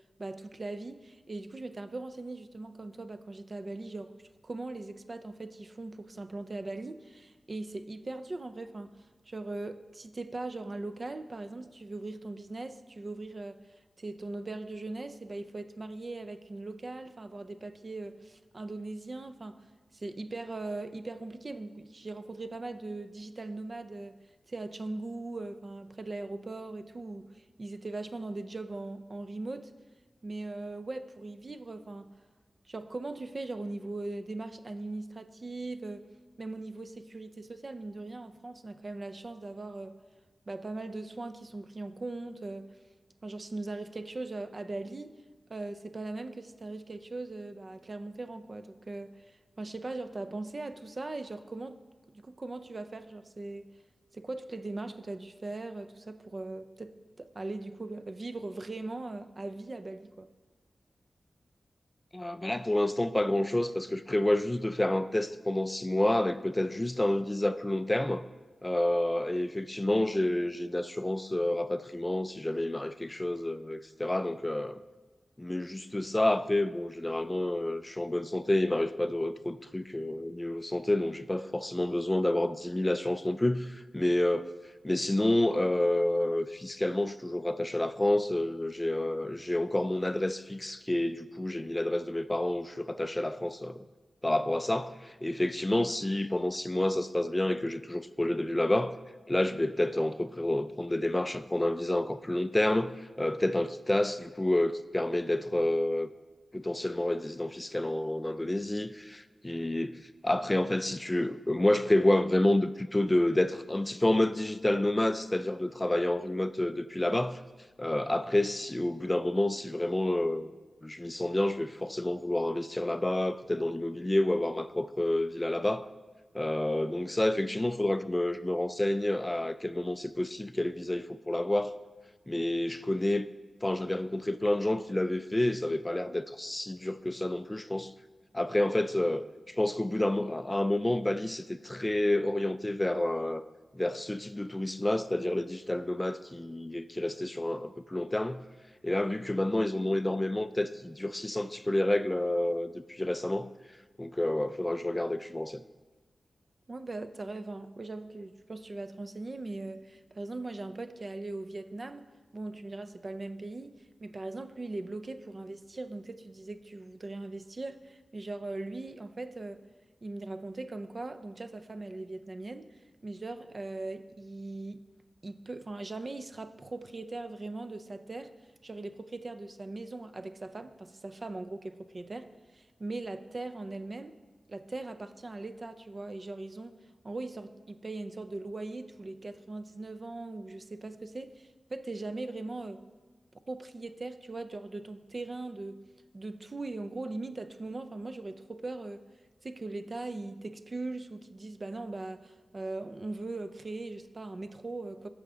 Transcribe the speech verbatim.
bah, toute la vie. Et du coup, je m'étais un peu renseignée justement comme toi bah, quand j'étais à Bali, genre sur comment les expats en fait ils font pour s'implanter à Bali. Et c'est hyper dur en vrai. Enfin, genre euh, si t'es pas genre un local, par exemple, si tu veux ouvrir ton business, si tu veux ouvrir euh, tes- ton auberge de jeunesse, et bah, il faut être marié avec une locale, enfin avoir des papiers euh, indonésiens. Enfin, c'est hyper euh, hyper compliqué. Bon, j'ai rencontré pas mal de digital nomades, euh, tu sais, à Canggu, euh, enfin, près de l'aéroport et tout, où ils étaient vachement dans des jobs en, en remote. Mais euh, ouais, pour y vivre, enfin, genre comment tu fais, genre au niveau euh, démarches administratives, euh, même au niveau sécurité sociale, mine de rien, en France, on a quand même la chance d'avoir euh, bah, pas mal de soins qui sont pris en compte. euh. Enfin, genre s'il nous arrive quelque chose euh, à Bali, euh, c'est pas la même que si t'arrive quelque chose euh, bah, à Clermont-Ferrand, quoi. Donc, euh, enfin, je sais pas, genre t'as pensé à tout ça et genre comment, du coup, comment tu vas faire, genre c'est, c'est quoi toutes les démarches que tu as dû faire, euh, tout ça pour euh, peut-être aller du coup vivre vraiment euh, à vie à Bali, quoi. Euh, bah là, pour l'instant, pas grand-chose parce que je prévois juste de faire un test pendant six mois avec peut-être juste un visa plus long terme. Euh, et effectivement, j'ai, j'ai une assurance euh, rapatriement si jamais il m'arrive quelque chose, euh, et cetera. Donc, euh, mais juste ça. Après, bon, généralement, euh, je suis en bonne santé, il m'arrive pas de, trop de trucs euh, au niveau santé, donc j'ai pas forcément besoin d'avoir dix mille assurances non plus. Mais, euh, mais sinon, euh, fiscalement, je suis toujours rattaché à la France. Euh, j'ai, euh, j'ai encore mon adresse fixe qui est, du coup, j'ai mis l'adresse de mes parents où je suis rattaché à la France euh, par rapport à ça. Et effectivement, si pendant six mois ça se passe bien et que j'ai toujours ce projet de vivre là-bas, là, je vais peut-être entreprendre prendre des démarches à prendre un visa encore plus long terme, euh, peut-être un KITAS, du coup, euh, qui te permet d'être euh, potentiellement résident fiscal en, en Indonésie. Et après, en fait, si tu, moi, je prévois vraiment de plutôt de, d'être un petit peu en mode digital nomade, c'est-à-dire de travailler en remote euh, depuis là-bas. Euh, après, si au bout d'un moment, si vraiment euh, je m'y sens bien, je vais forcément vouloir investir là-bas, peut-être dans l'immobilier ou avoir ma propre euh, villa là-bas. Euh, donc ça, effectivement, il faudra que je me, je me renseigne à quel moment c'est possible, quel visa il faut pour l'avoir. Mais je connais, enfin, j'avais rencontré plein de gens qui l'avaient fait et ça n'avait pas l'air d'être si dur que ça non plus, je pense. Après, en fait, euh, je pense qu'au bout d'un mo- à un moment, Bali, c'était très orienté vers, euh, vers ce type de tourisme-là, c'est-à-dire les digital nomades qui, qui restaient sur un, un peu plus long terme. Et là, vu que maintenant, ils en ont énormément, peut-être qu'ils durcissent un petit peu les règles euh, depuis récemment. Donc, il euh, ouais, faudra que je regarde et que je me renseigne. Ouais, bah, t'as, ra- enfin, ouais, j'avoue que je pense que tu vas te renseigner, mais euh, par exemple, moi j'ai un pote qui est allé au Vietnam. Bon, tu me diras, c'est pas le même pays, mais par exemple, lui, il est bloqué pour investir. Donc, tu sais, tu disais que tu voudrais investir, mais genre, euh, lui, en fait, euh, il me racontait comme quoi, donc déjà, sa femme, elle est vietnamienne, mais genre, euh, il, il peut, enfin, jamais il sera propriétaire vraiment de sa terre. Genre, il est propriétaire de sa maison avec sa femme, enfin, c'est sa femme en gros qui est propriétaire, mais la terre en elle-même, la terre appartient à l'État, tu vois. Et genre, ils ont. En gros, ils, sortent, ils payent une sorte de loyer tous les quatre-vingt-dix-neuf ans, ou je sais pas ce que c'est. En fait, t'es jamais vraiment euh, propriétaire, tu vois, genre de ton terrain, de, de tout. Et en gros, limite, à tout moment, enfin, moi, j'aurais trop peur, euh, tu sais, que l'État, il t'expulse ou qu'il te dise, bah non, bah, euh, on veut euh, créer, je sais pas, un métro euh, comme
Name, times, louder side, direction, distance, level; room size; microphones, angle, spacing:
voice 1, 0.2-4.1 4.4-13.6 14.0-19.6 19.9-24.2 24.5-29.7 30.2-32.1 32.7-36.1 36.4-40.0 40.5-42.7 43.2-45.2 45.5-51.8 52.1-53.7 54.1-60.3 156.7-162.1 162.3-169.6 170.0-172.7 173.0-174.8 175.2-178.3 178.6-184.2 184.5-186.7 187.0-192.8 193.5-195.8 196.1-199.1 199.4-205.1, right 2 dB, 50° right, 0.5 m, -40 dB
voice 2, 62.1-68.3 68.6-74.8 75.4-84.5 84.8-93.8 94.2-99.0 99.3-106.1 106.5-117.4 117.8-120.5 120.8-125.9 126.3-131.7 132.3-133.3 133.6-137.9 138.3-143.4 143.7-148.4 148.8-153.5 154.0-155.6, left 1 dB, 20° left, 0.3 m, -29 dB
14.5 x 5.0 x 3.7 m
cardioid pair, 55°, 0 cm